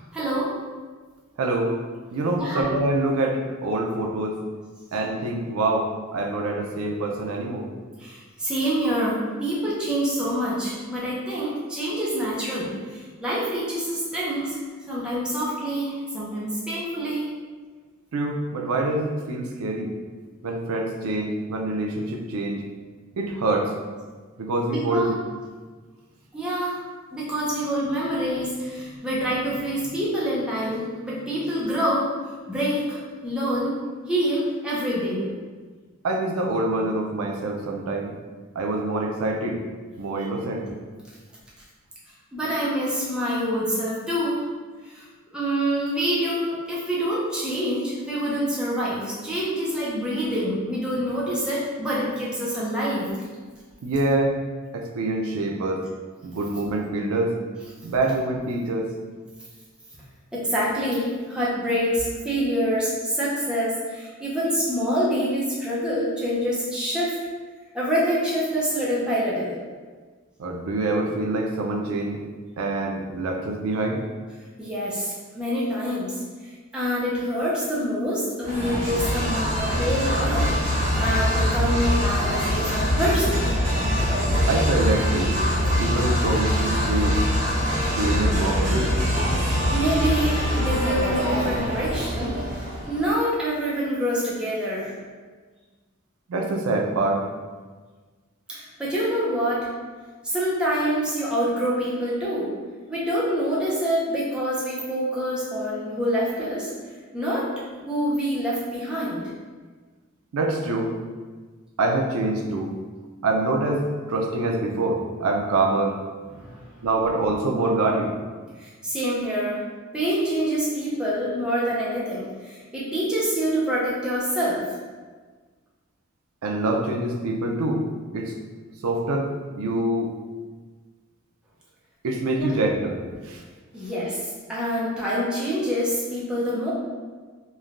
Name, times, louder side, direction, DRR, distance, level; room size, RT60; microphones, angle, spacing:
voice 1, 0.1-0.5 2.3-2.7 8.0-14.6 14.9-17.3 24.7-25.2 26.3-26.8 27.1-32.1 32.5-33.8 34.1-35.3 42.3-44.4 44.9-45.1 45.3-53.1 60.3-67.2 67.7-69.6 74.6-76.1 76.7-83.5 89.3-89.4 89.7-94.9 98.5-99.7 100.2-102.5 102.9-106.7 107.1-107.5 107.9-109.3 116.3-116.6 118.6-119.6 119.9-124.6 132.3-132.5 133.7-136.7, equal, 5° right, -8 dB, 0.4 m, -26 dB
voice 2, 1.4-1.7 2.1-4.4 4.9-7.7 18.1-19.9 20.4-22.6 23.2-23.7 24.4-25.1 36.0-38.1 38.6-39.6 40.0-40.6 53.8-54.4 54.7-55.8 56.2-57.3 57.8-58.9 70.4-72.2 72.6-74.0 84.5-85.3 85.8-87.2 87.9-88.9 96.3-97.3 110.3-110.9 111.8-112.7 113.2-116.0 116.8-118.1 126.4-127.8 128.1-128.3 128.8-130.1 132.0-132.9 133.2-133.4, right 2 dB, 75° right, 1 dB, 0.4 m, -25 dB
sound 1, 78.4-93.1, equal, 30° right, 1.0 m, -23 dB
3.1 x 2.1 x 2.4 m, 1.4 s
head